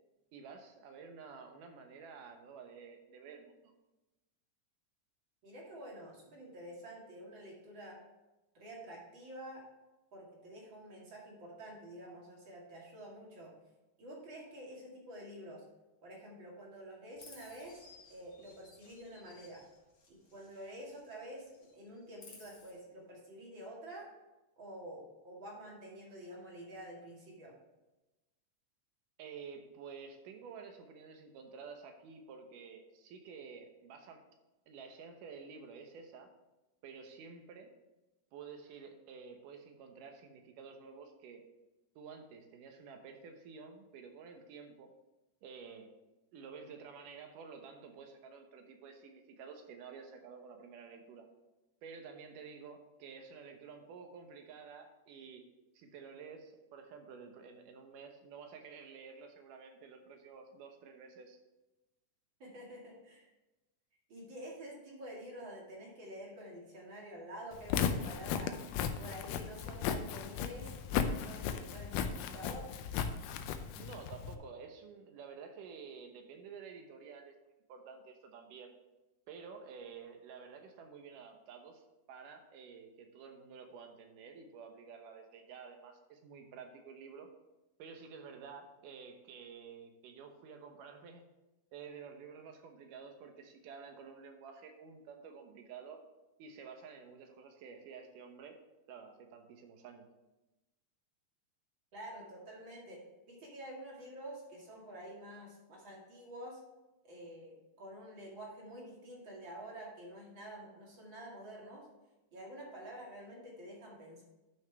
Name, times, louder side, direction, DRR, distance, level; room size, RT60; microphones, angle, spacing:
voice 1, 0.3-3.7 29.2-34.2 34.7-36.3 36.8-37.7 38.3-41.4 42.0-44.9 45.4-45.9 46.3-51.3 51.8-55.4 55.7-61.4 73.8-77.3 77.7-78.7 79.3-87.3 87.8-91.2 91.7-96.0 96.4-98.6 98.9-100.1, right 5 dB, 80° right, 5 dB, 2.6 m, -51 dB
voice 2, 5.4-8.0 8.5-9.6 10.1-13.5 14.0-15.6 16.0-17.8 18.1-19.6 20.1-24.1 24.6-27.5 62.4-63.3 64.1-68.5 69.0-72.7 101.9-103.0 103.3-106.6 107.0-111.9 112.3-114.2, right 1 dB, 40° right, -2 dB, 2.6 m, -49 dB
Chirp tweet, 17.2-21.2 21.5-22.7, left 3 dB, 45° left, 1.9 m, -59 dB
Walk footsteps, 67.5-74.3, left 7 dB, 85° left, 2.2 m, -36 dB
12.0 x 6.0 x 3.5 m, 1.0 s
omnidirectional pair, 3.7 m